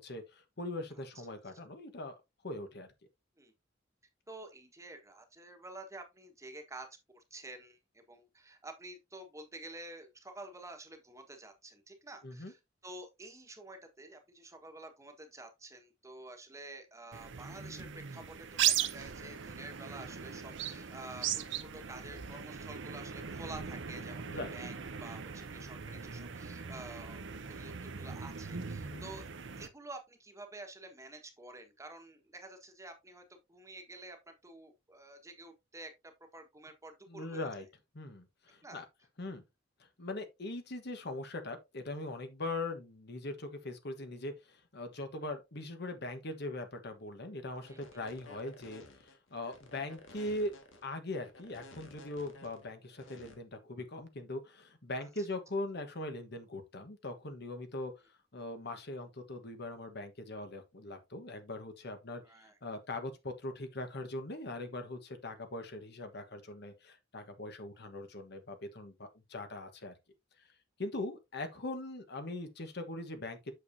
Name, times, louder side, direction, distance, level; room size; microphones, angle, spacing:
voice 1, 0.0-2.2 2.4-2.9 12.2-12.5 24.2-24.5 28.9-29.1 37.1-37.7 37.9-38.8 39.2-39.4 40.0-50.5 50.8-57.9 58.3-69.9 70.8-73.5, left 2 dB, 60° left, 1.3 m, -41 dB
voice 2, 4.3-6.9 7.1-24.7 25.0-29.3 29.6-37.5 38.6-38.8 47.7-48.0 55.0-55.3 62.2-62.6, right 2 dB, 15° right, 1.4 m, -50 dB
sound 1, 17.1-29.7, right 8 dB, 65° right, 0.8 m, -38 dB
sound 2, 47.6-53.3, left 2 dB, 85° left, 1.9 m, -54 dB
8.1 x 6.6 x 2.7 m
head